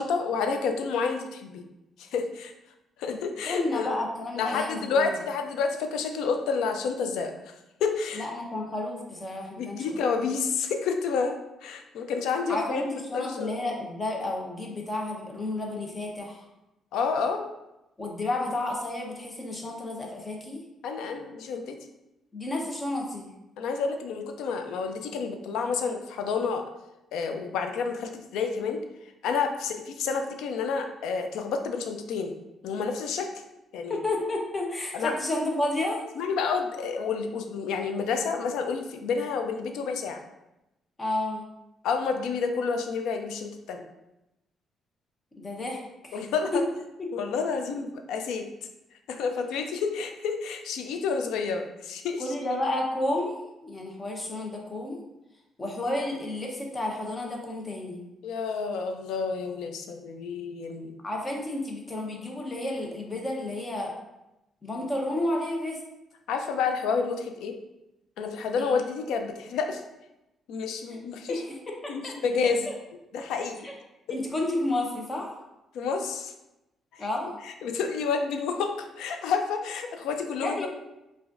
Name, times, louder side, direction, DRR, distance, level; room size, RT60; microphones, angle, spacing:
voice 1, 0.0-1.6 2.0-2.5 3.0-3.9 4.4-7.3 7.8-8.3 9.6-12.8 13.1-13.5 16.9-17.4 20.8-21.8 23.6-26.6 27.1-28.8 29.2-32.3 32.6-33.3 33.7-34.0 34.9-35.2 36.2-40.2 41.8-43.8 46.1-46.6 47.1-48.5 49.1-52.3 58.2-60.9 66.3-67.5 68.2-69.8 70.5-71.4 71.9-72.7 73.1-73.7 75.7-76.3 76.9-77.1 77.4-80.7, left 5 dB, 85° left, 5 dB, 0.4 m, -29 dB
voice 2, 3.4-5.2 8.1-10.0 12.5-16.5 18.0-20.6 22.3-23.3 34.0-36.0 41.0-41.5 45.4-46.2 46.5-46.6 47.0-47.1 52.2-53.4 53.6-55.0 55.6-58.0 61.0-63.9 64.6-65.8 68.6-68.8 71.3-72.1 72.7-72.8 73.6-73.7 74.1-75.4 77.0-77.3 80.4-80.7, left 1 dB, 25° left, 0 dB, 0.8 m, -31 dB
4.8 x 2.5 x 2.5 m, 0.93 s
cardioid pair, 90°, 0 cm